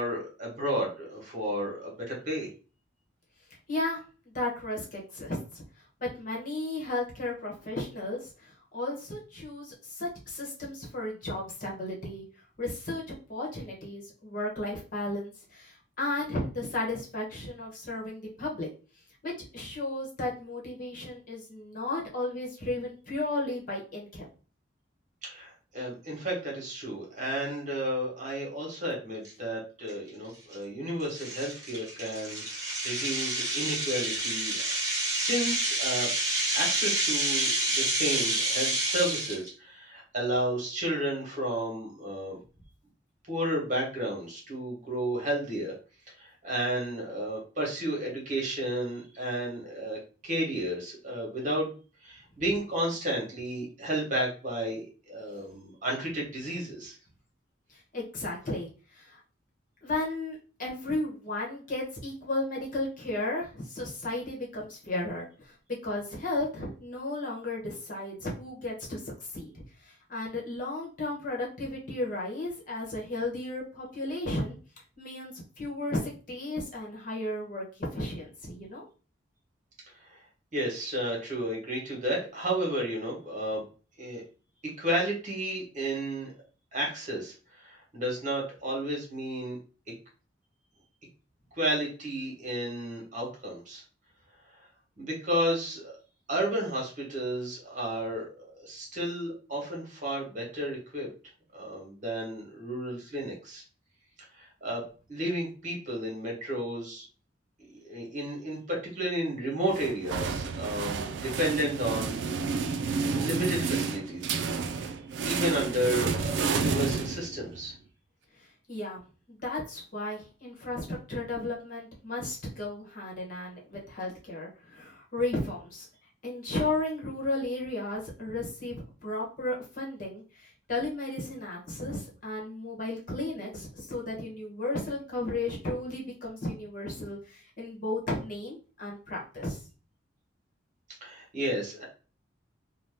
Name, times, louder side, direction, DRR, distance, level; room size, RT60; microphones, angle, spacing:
voice 1, 0.0-2.5 25.2-34.7 35.1-36.1 36.5-42.4 43.3-45.7 46.2-51.7 52.0-56.9 80.5-83.6 84.0-84.2 84.8-86.3 86.7-89.6 91.5-93.8 95.0-96.0 96.3-101.1 101.5-103.6 104.4-104.8 105.1-107.0 107.8-112.2 112.9-114.4 115.2-117.7 141.0-141.8, right 1 dB, 45° right, -1 dB, 1.2 m, -32 dB
voice 2, 3.7-12.2 12.6-18.7 19.2-24.3 57.7-59.2 59.8-65.5 65.8-74.6 75.0-78.8 118.4-119.0 119.3-125.9 126.2-139.6, left 2 dB, 45° left, -2 dB, 1.1 m, -34 dB
sound 1, 29.2-29.3 29.9-30.1 30.5-30.6 31.2-39.5, right 2 dB, 20° right, 1.2 m, -29 dB
sound 2, 109.7-117.7, right 5 dB, 70° right, 0.3 m, -30 dB
2.8 x 2.2 x 3.4 m, 0.36 s
head